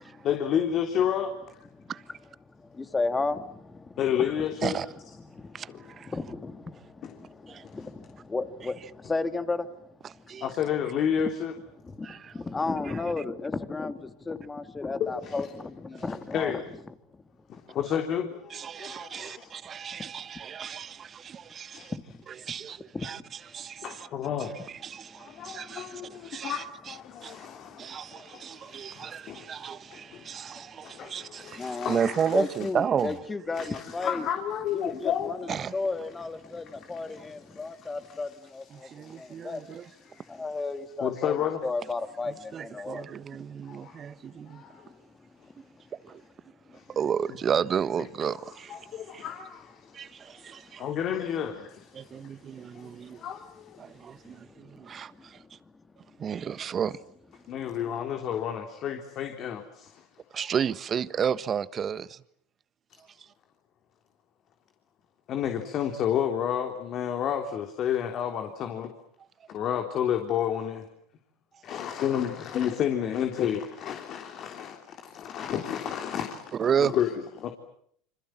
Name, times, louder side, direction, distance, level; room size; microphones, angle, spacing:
voice 1, 0.2-1.4 4.0-4.8 5.7-5.8 7.0-7.1 10.4-11.5 15.2-15.4 16.3-16.6 17.5-19.5 21.7-21.9 23.8-24.5 25.2-30.3 30.8-32.4 33.5-35.6 36.6-37.0 37.5-37.6 38.8-39.4 40.1-40.4 41.0-41.6 43.6-44.0 44.5-44.9 46.7-46.8 47.3-47.4 48.2-48.4 48.7-53.8 56.3-56.4 57.5-60.1 65.3-68.9 69.5-70.9 71.6-77.5, left 9 dB, 45° left, 3.4 m, -31 dB
voice 2, 1.7-4.5 4.8-10.4 11.2-11.3 11.8-16.6 17.1-17.3 17.6-17.7 19.9-20.0 21.9-22.6 22.9-23.7 24.9-26.5 27.1-34.3 34.7-39.7 40.3-46.2 46.6-47.0 48.8-49.2 49.8-50.1 50.4-50.8 51.9-53.2 53.8-56.5 57.4-57.6, left 3 dB, 20° left, 2.5 m, -36 dB
voice 3, 5.5-6.1 7.5-7.6 10.3-10.4 12.0-12.2 18.5-21.9 22.4-23.2 23.5-24.1 24.8-26.9 27.2-27.4 27.8-33.1 35.5-35.7 38.8-39.9 42.5-44.6 46.0-46.2 46.9-48.8 49.1-49.2 49.9-50.8 51.9-53.2 53.8-55.4 56.2-57.0 60.3-62.2 76.6-76.9, right 8 dB, 35° right, 1.3 m, -32 dB
27.5 x 26.0 x 7.6 m
hypercardioid pair, 85°, 0 cm